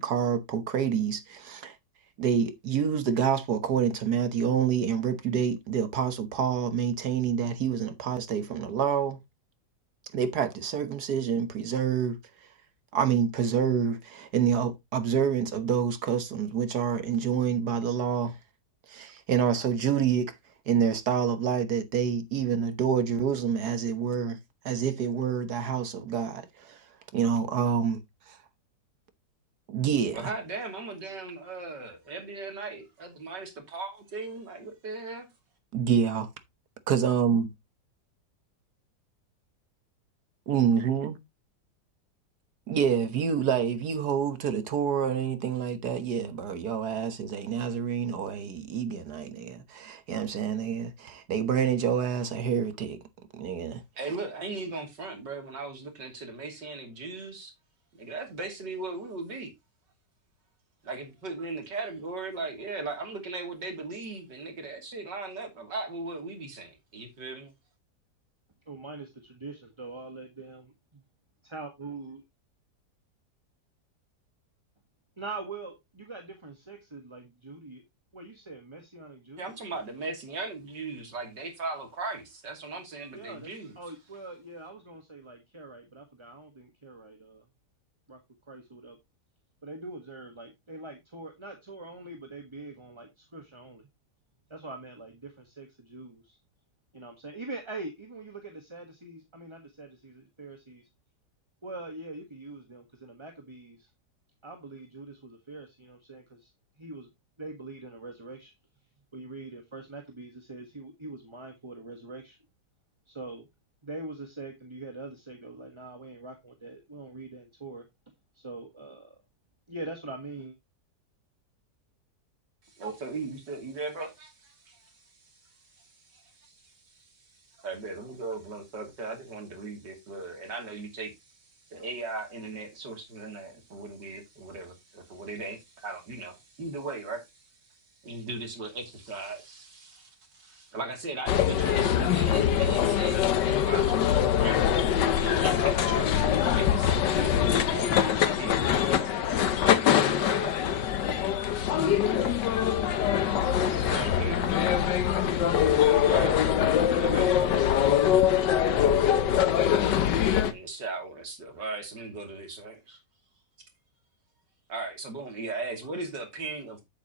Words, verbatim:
Carpocrates. They use the gospel according to Matthew only and repudiate the apostle Paul, maintaining that he was an apostate from the law. They practice circumcision, preserve, I mean preserve in the observance of those customs which are enjoined by the law, and are so Judaic in their style of life that they even adore Jerusalem as it were, as if it were the house of God. You know, um, yeah. God damn, I'm a damn uh every night admires the Paul thing. Like what the hell? Yeah, cause um, mm-hmm. Yeah, if you like, if you hold to the Torah or anything like that, yeah, bro, your ass is a Nazarene or a Ebionite, nigga. You know what I'm saying, nigga? They branded your ass a heretic, nigga. Hey, look, I ain't even gonna front, bro. When I was looking into the Messianic Jews, nigga, that's basically what we would be. Like, if you're putting in the category, like, yeah, like, I'm looking at what they believe, and nigga, that shit lined up a lot with what we be saying. You feel me? Well, minus the traditions, though. All that damn Talmud. Nah, well, you got different sects like Judaism. Well, you said Messianic Jews? Yeah, I'm talking about the Messianic Jews. Like, they follow Christ. That's what I'm saying, but yeah, they Jews. Oh, well, yeah, I was going to say, like, Karaite, but I forgot. I don't think Karaite uh, rock with Christ or whatever. But they do observe, like, they like Torah, not Torah only, but they big on, like, scripture only. That's why I meant, like, different sects of Jews. You know what I'm saying? Even, hey, even when you look at the Sadducees, I mean, not the Sadducees, the Pharisees. Well, yeah, you can use them, because in the Maccabees, I believe Judas was a Pharisee, you know what I'm saying? Because he was, they believed in a resurrection. When you read in First Maccabees, it says he he was mindful of the resurrection. So they was a sect, and you had the other sect that was like, nah, we ain't rocking with that. We don't read that in Torah. So, uh, yeah, that's what I mean. Oh, so you still you there, bro? All right, man, let me go over on the I just wanted to read this, uh, and I know you take the A I internet sources and that for what it is, or whatever, or for what it ain't. I don't, you know, either way, right? You can do this little exercise. But like I said, I shower and stuff. All right, so let me go to this, right? All right, so boom, yeah, I asked, what is the opinion of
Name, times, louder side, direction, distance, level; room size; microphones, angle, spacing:
voice 1, 0.0-1.8 2.2-9.2 10.1-12.2 12.9-18.4 18.9-20.4 20.7-24.4 24.7-26.8 27.1-28.0 28.3-28.4 29.7-30.3 35.7-36.3 36.9-37.5 40.5-41.2 42.7-53.0 53.3-53.8, right 7 dB, 65° right, 1.7 m, -27 dB
voice 2, 30.1-35.3 54.0-57.5 57.9-59.5 60.8-67.5 79.4-83.8 122.6-126.5 127.3-144.0 144.4-144.6 145.2-149.0 149.6-150.5 151.0-151.1 151.8-152.3 153.3-153.4 153.8-154.4 156.0-156.5 157.0-158.0 158.3-158.9 160.0-163.0 164.7-166.8, right 3 dB, 85° right, 3.5 m, -38 dB
voice 3, 68.7-71.0 71.4-72.2 75.2-77.8 78.1-79.8 83.1-87.5 88.1-88.2 88.5-89.0 89.6-93.9 94.5-96.4 96.9-100.9 101.6-103.9 104.4-106.5 106.8-107.1 107.4-108.5 109.1-112.4 113.1-113.5 113.8-117.8 118.3-119.2 119.7-120.6, right 2 dB, 20° right, 1.3 m, -43 dB
sound 1, 141.3-160.5, left 9 dB, 80° left, 1.5 m, -23 dB
sound 2, 151.1-151.3 152.2-152.5 153.3-153.6 154.4-154.7 155.5-155.7 156.6-156.9 157.5-157.7 158.2-159.4 159.8-159.9 160.4-160.7, left 4 dB, 65° left, 2.1 m, -37 dB
9.5 x 8.4 x 2.9 m
omnidirectional pair, 1.8 m